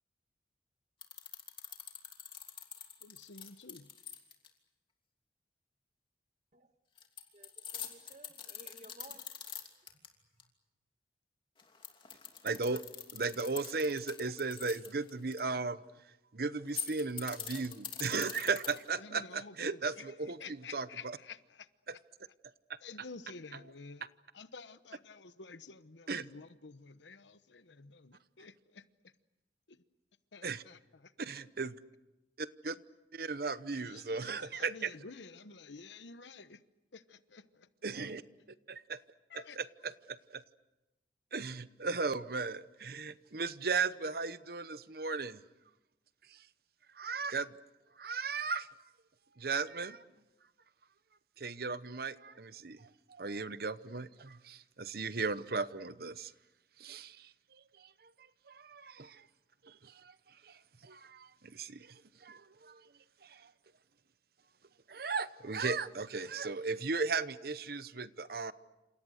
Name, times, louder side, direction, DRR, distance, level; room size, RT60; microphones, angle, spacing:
sound 1, 1.0-4.5 7.0-10.1 10.4-10.5 11.6-15.4 16.6-19.0, left 8 dB, 30° left, 2.9 m, -44 dB
voice 1, 3.0-3.9 19.0-20.1 20.4-21.7 22.8-24.0 24.3-28.8 29.7-29.8 30.3-31.1 33.7-36.6 36.9-37.7 39.3-39.6, left 4 dB, 90° left, 13 dB, 1.1 m, -51 dB
voice 2, 7.3-9.2, right 2 dB, 40° right, 8 dB, 1.6 m, -56 dB
voice 3, 12.4-12.8 13.1-15.8 16.3-21.2 21.9-22.0 26.1-26.2 30.4-30.6 31.2-31.7 32.4-32.8 33.1-34.9 37.8-38.2 38.7-39.0 39.3-40.4 41.3-45.4 46.3-46.4 46.9-47.5 48.0-48.7 49.4-50.0 51.4-56.3 56.8-57.9 58.5-59.2 59.6-60.1 60.4-62.8 63.2-63.5 64.9-68.5, right 4 dB, 55° right, 14 dB, 0.9 m, -36 dB
29.0 x 27.5 x 6.5 m, 1.0 s
head